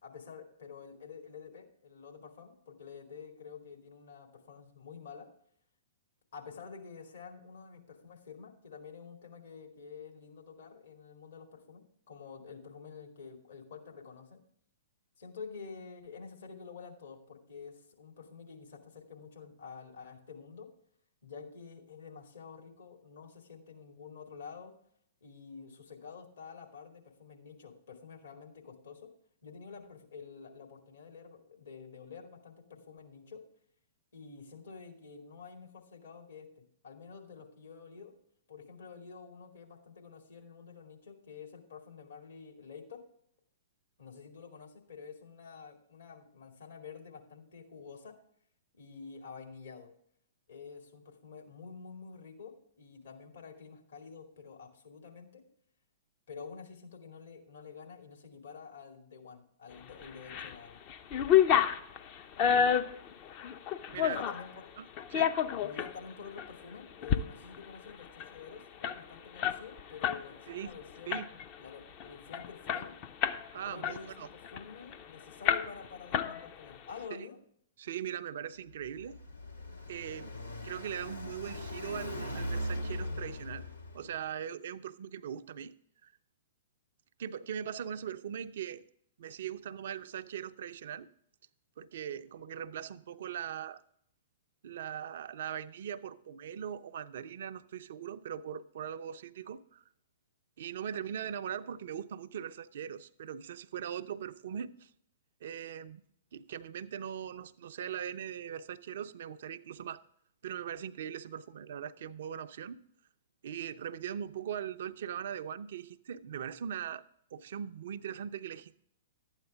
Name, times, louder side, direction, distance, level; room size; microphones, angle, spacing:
voice 1, 0.0-5.3 6.3-14.4 15.2-20.7 21.2-24.7 25.2-29.1 29.4-33.4 34.1-38.1 38.5-43.0 44.0-48.2 48.7-49.9 50.5-55.4 56.3-60.8 63.9-64.7 65.6-73.0 73.7-77.4, left 5 dB, 65° left, 2.4 m, -49 dB
sound 1, 60.0-60.6 60.9-64.5 65.0-65.9 66.4-66.5 66.9-67.2 67.5-67.6 67.9-70.2 70.5-70.7 71.1-71.6 72.0-72.1 72.3-73.5 73.8-75.0 75.5-75.9 76.1-76.8, left 9 dB, 35° left, 0.7 m, -29 dB
voice 2, 63.9-64.2 64.8-64.9 65.1-65.3 70.5-70.7 71.1-71.3 73.5-74.3 77.8-79.2 79.9-80.3 80.6-83.6 83.9-85.7 86.0-86.1 87.2-88.8 89.2-91.1 91.8-93.8 94.6-99.8 100.6-104.9 105.4-106.0 106.3-110.0 110.4-112.8 113.4-117.0 117.3-118.8, right 9 dB, 55° right, 0.5 m, -40 dB
Car passing by, 78.7-84.2, left 1 dB, 85° left, 1.6 m, -39 dB
12.0 x 9.0 x 3.5 m
figure-of-eight pair, 110°, 0 cm